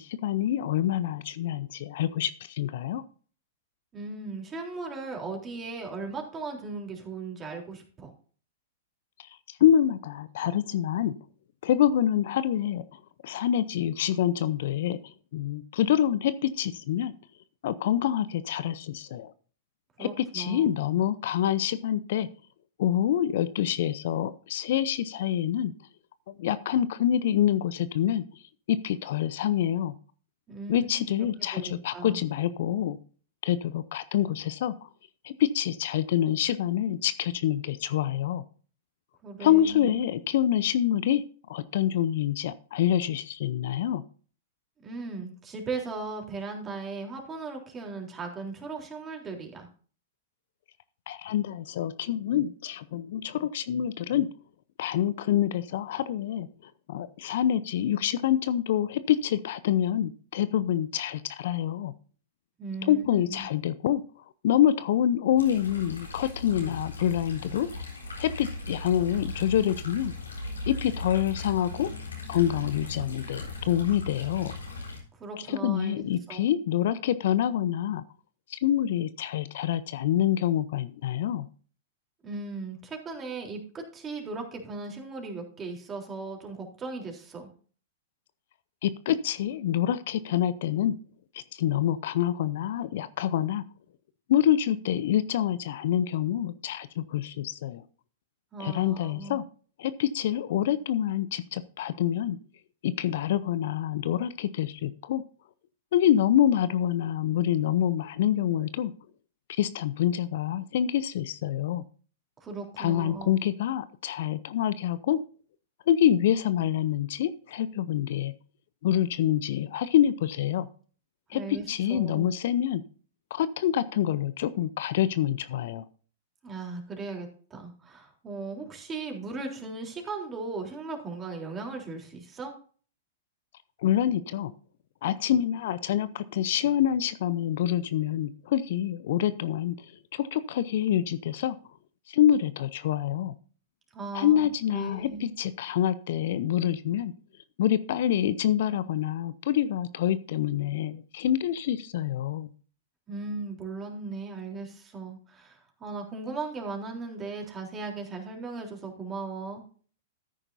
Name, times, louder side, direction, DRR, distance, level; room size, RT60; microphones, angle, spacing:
voice 1, 0.0-3.0 9.5-11.1 11.6-17.1 17.6-19.3 20.0-20.1 20.3-22.3 22.8-25.7 26.3-28.2 28.7-29.9 30.7-33.0 33.4-34.7 35.2-38.4 39.4-41.2 41.5-44.0 51.1-54.3 54.8-61.9 62.9-64.0 64.4-67.7 68.2-70.1 70.7-71.9 72.3-74.5 75.5-78.0 78.5-81.5 88.8-90.9 91.3-93.6 94.3-97.8 98.6-99.4 99.8-102.4 102.8-105.2 105.9-108.9 109.5-111.8 112.8-115.2 115.9-118.3 118.8-120.7 121.3-121.4 121.7-122.8 123.3-125.8 133.8-134.5 135.0-139.9 140.1-141.6 142.1-143.3 144.1-147.1 147.6-152.5, left 11 dB, 60° left, 15 dB, 0.6 m, -26 dB
voice 2, 3.9-8.1 20.0-20.7 30.5-31.1 31.5-32.2 39.2-40.0 44.8-49.7 62.6-63.5 75.2-76.5 82.2-87.5 98.5-99.4 112.4-113.4 121.3-122.3 126.4-132.5 143.9-144.5 144.7-145.3 153.1-159.6, right 3 dB, 20° right, 1 dB, 3.6 m, -37 dB
sound 1, 65.4-75.0, left 2 dB, 90° left, 3.8 m, -38 dB
13.0 x 9.8 x 2.7 m, 0.41 s
hypercardioid pair, 110°, 0 cm